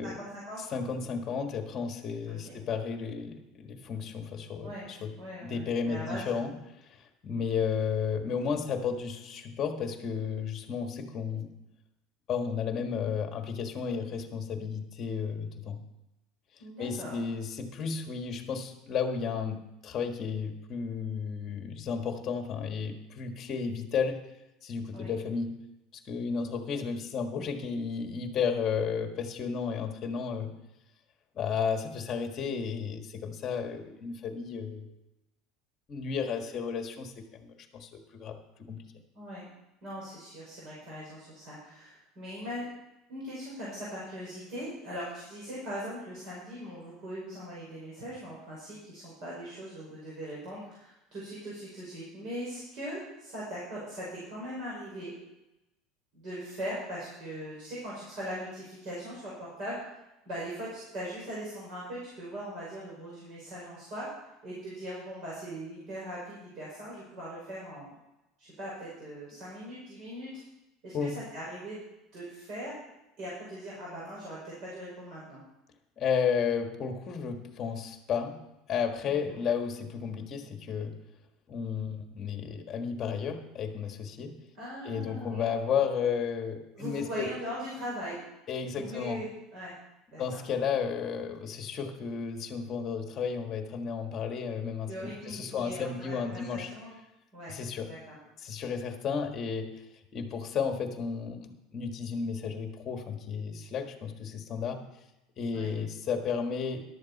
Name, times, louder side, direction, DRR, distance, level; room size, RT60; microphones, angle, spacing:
voice 1, 0.0-0.6 2.3-2.6 4.6-4.9 5.2-6.5 7.3-7.5 16.6-17.1 24.9-25.1 39.1-39.4 39.8-42.7 43.1-55.1 56.1-60.0 60.3-64.1 64.4-67.9 68.4-70.3 70.8-72.7 73.2-75.4 79.1-79.4 84.5-85.4 86.7-88.2 88.7-89.7 90.1-90.4 94.9-97.0 97.3-97.5 97.8-98.2 105.5-105.7, equal, 40° right, -6 dB, 5.3 m, -40 dB
voice 2, 0.7-5.1 5.4-6.5 6.8-11.5 12.3-15.8 16.8-24.2 24.6-25.5 26.1-30.5 31.3-34.9 35.9-37.5 37.7-38.4 38.7-38.8 70.9-71.2 76.0-78.4 78.7-81.0 81.5-84.3 84.8-87.3 88.5-89.2 90.2-96.7 97.5-97.9 98.4-99.7 100.1-104.8 105.4-106.8, left 6 dB, 25° left, 5 dB, 1.6 m, -33 dB
14.0 x 12.0 x 4.2 m, 0.93 s
cardioid pair, 165°, 0 cm